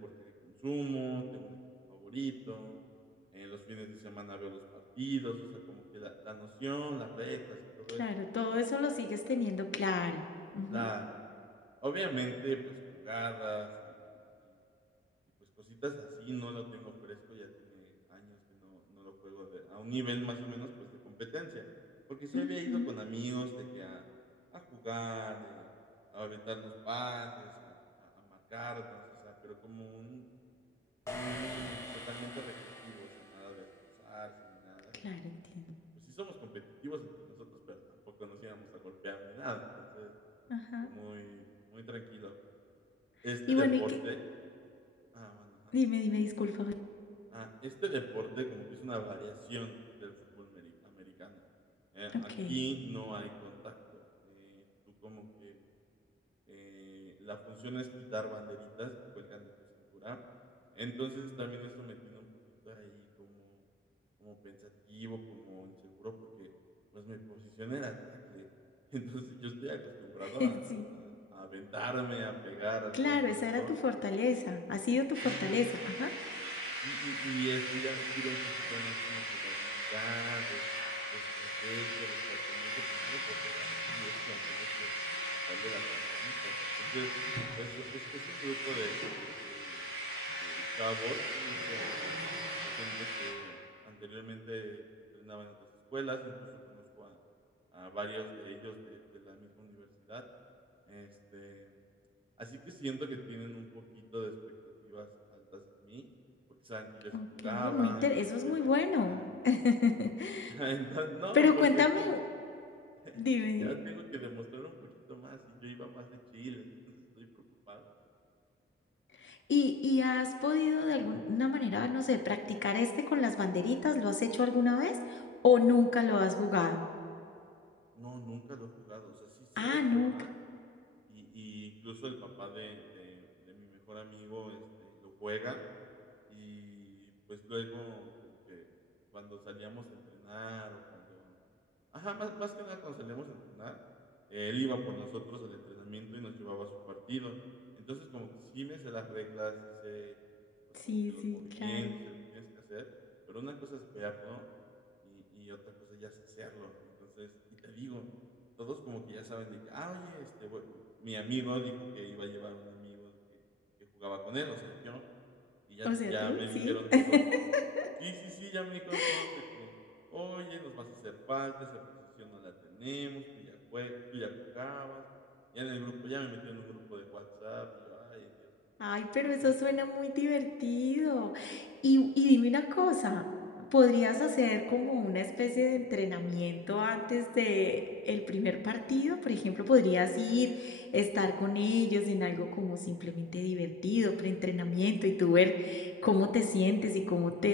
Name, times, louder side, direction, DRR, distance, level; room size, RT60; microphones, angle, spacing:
voice 1, 0.0-1.6 1.9-2.8 3.3-8.0 8.4-8.8 10.7-11.2 11.8-13.9 15.7-21.6 22.1-24.0 24.5-25.7 26.1-30.2 31.1-33.7 34.0-35.3 36.0-36.5 36.8-40.1 40.8-41.4 41.7-42.4 43.2-44.2 45.1-45.7 47.3-51.4 51.9-54.6 55.0-55.6 56.5-59.5 59.9-60.2 60.7-62.3 62.6-63.6 64.2-66.5 66.9-68.4 68.9-73.7 75.2-75.6 76.8-80.6 81.1-84.9 85.5-86.5 86.8-87.1 87.6-89.9 90.4-92.2 92.8-93.6 93.8-94.8 95.1-95.5 95.9-96.3 96.7-97.2 97.7-100.2 100.9-101.8 102.4-104.3 104.8-106.1 106.6-108.0 108.4-109.4 110.5-112.2 113.0-113.2 113.6-117.3 117.7-117.9 127.9-130.3 131.1-135.7 136.3-138.7 139.1-141.4 141.9-143.8 144.3-147.4 147.8-148.3 148.5-149.5 149.8-150.1 150.8-152.4 152.7-152.9 153.3-154.4 155.0-155.6 155.9-157.3 157.6-158.0 158.6-163.2 163.9-165.0 165.7-167.2 168.0-169.7 170.1-171.8 172.2-175.0 175.5-178.5 179.4-179.5, right 2 dB, 25° right, 1 dB, 1.3 m, -43 dB
voice 2, 8.0-10.2 10.5-10.9 22.3-22.9 35.0-35.7 40.5-40.9 43.5-43.8 45.7-46.7 52.1-52.5 70.4-70.8 73.0-76.1 107.1-110.5 111.3-112.2 113.1-113.7 119.2-126.8 129.6-130.1 150.7-152.0 165.8-167.0 167.5-167.9 168.9-169.2 178.8-183.2 183.7-197.5, left 4 dB, 65° left, 6 dB, 0.9 m, -30 dB
sound 1, 31.1-33.9, left 1 dB, 15° left, 1.2 m, -45 dB
sound 2, 75.1-93.3, equal, 80° right, 4.2 m, -38 dB
30.0 x 10.0 x 3.1 m, 2.5 s
wide cardioid pair, 110°, 21 cm